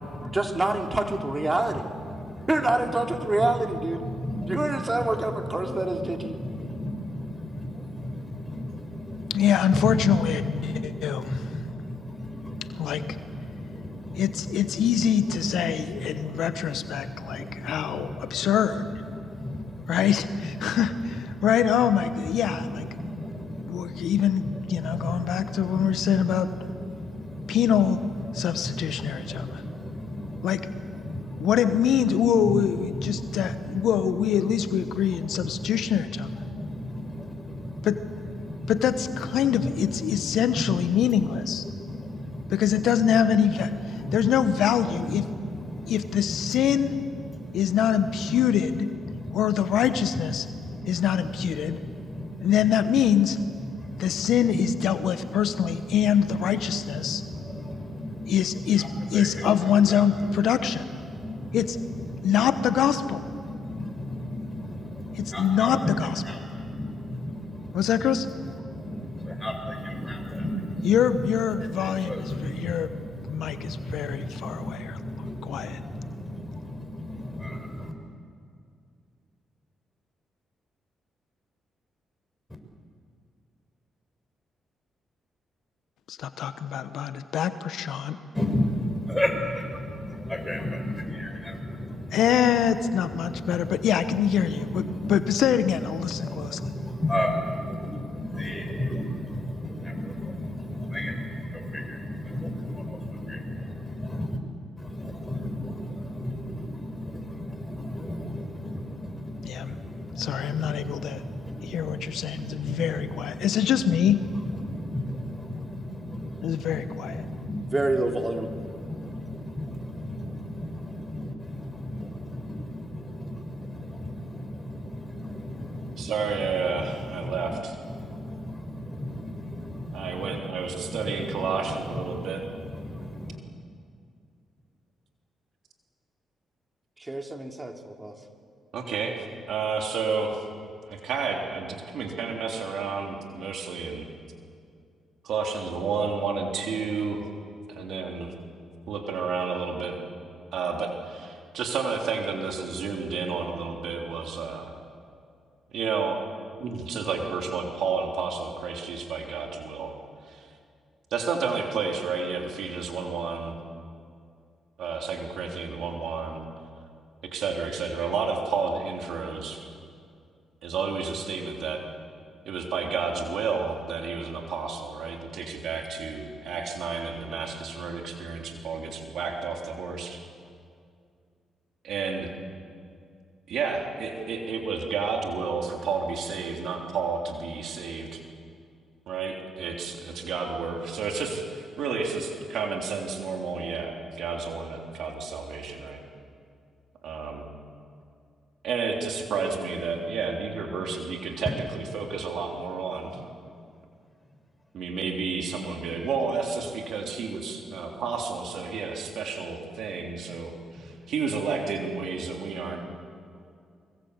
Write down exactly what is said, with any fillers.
just not in touch with reality. You're not in touch with reality, dude. Do you understand what kind of a curse that is, J T? Yeah, unfortunately, I do. Like, it's it's easy to say in retrospect, like, how absurd, right? Right? Oh my God, yeah, like, even, you know, going back to when we were saying about penal substitutionary atonement. Like, what it means, whoa, we just, uh, whoa, we at least we agree in substitutionary atonement. But, but that's kind of, it's essentially meaningless because it doesn't have any, there's no value. If, if the sin is not imputed or the righteousness is not imputed, then that means the sin is dealt with personally and the righteousness is, is, is of one's own production. It's not the gospel. It's not the gospel. What's that, Chris? Your your volume is, your mic is very far away or quiet. Stop talking about it behind his back, Prashant. Eh, it's not much better, but yeah, I can hear you. But, but, but say it again, I'll listen closely. Uh, the, I think it's go figure. Yeah, sorry, I'm not able to hear what you're saying. It's very quiet. Is it just me? It's very quiet. Very low volume. Sorry, uh, I left. I went, I was studying Colossians a little bit. Share some insights with us. Okay, uh, so I kind of, I've just been kind of messing around mostly in Colossians one, one and two, and then flipping around a little bit. Uh, but just some of the things that this is zoomed in on a little bit was, uh, you know, this is like verse one, Paul, an apostle of Christ Jesus by God's will. That's not the only place, right? You have Ephesians one one, uh, Second Corinthians one one, et cetera, et cetera. A lot of Paul's intros is always a statement that it was by God's will that he was an apostle, right? That takes you back to Acts nine, the Damascus Road experience, and Paul gets whacked off the horse. And yeah, it, it, it was God's will for Paul to be saved, not Paul to be saved, right? It's it's God's work. So it's just, really, it's just common sense, normal, yeah, God's the one that caused salvation, right? Um, and it just surprised me that, yeah, these are verses you could technically focus a lot more on. I mean, maybe someone would be like, well, that's just because he was an apostle, so he had a special thing, so he was elected in ways that we aren't.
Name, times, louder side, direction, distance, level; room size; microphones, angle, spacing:
voice 1, 0.2-1.9 2.5-4.1 4.4-6.4 117.7-118.5 137.0-138.1, right 2 dB, 25° right, 3.4 m, -27 dB
voice 2, 4.2-4.5 6.7-9.3 9.8-10.0 10.7-11.1 11.6-11.7 12.1-12.6 13.8-14.2 17.3-17.8 19.4-19.6 23.0-24.1 24.9-25.0 25.7-25.8 27.0-27.6 29.0-30.4 31.1-31.4 36.5-37.6 38.4-38.7 42.1-42.5 44.1-44.2 45.8-45.9 52.1-52.3 57.7-58.3 61.3-61.6 63.6-65.7 66.5-67.4 68.8-70.9 72.1-72.7 73.5-77.9 88.3-92.1 94.7-95.1 96.2-104.4 104.8-109.3 109.6-110.2 111.3-111.7 112.6-112.8 114.7-116.3 116.7-116.9 117.2-117.6 118.8-126.1 128.0-128.5 128.8-130.0 133.2-133.3, left 1 dB, 10° left, 6.6 m, -33 dB
voice 3, 9.3-11.6 12.8-13.0 14.1-18.9 19.9-22.9 23.7-26.5 27.5-28.0 28.3-29.6 30.4-30.6 31.4-36.3 37.8-38.0 38.7-41.6 42.5-45.3 45.9-47.0 47.5-48.9 49.3-50.5 50.9-51.8 52.4-53.4 54.0-57.2 58.3-60.8 61.5-61.8 62.2-63.2 65.1-66.4 67.7-68.3 70.8-75.8 86.1-88.2 92.1-96.7 109.4-109.8 110.2-111.2 111.6-114.2 116.4-117.2, left 9 dB, 75° left, 1.1 m, -25 dB
voice 4, 126.0-127.8 129.9-132.4 138.7-140.4 140.9-144.1 145.2-147.3 147.7-148.3 148.9-150.0 150.5-154.7 155.7-156.2 156.6-159.9 160.2-160.5 161.1-163.6 164.8-166.4 167.2-169.6 170.6-171.8 172.5-180.2 181.8-182.3 183.5-188.2 189.1-196.0 197.0-197.5 198.6-203.2 204.7-212.8, right 5 dB, 70° right, 3.4 m, -31 dB
24.5 x 23.0 x 8.2 m
hypercardioid pair, 50°, 0 cm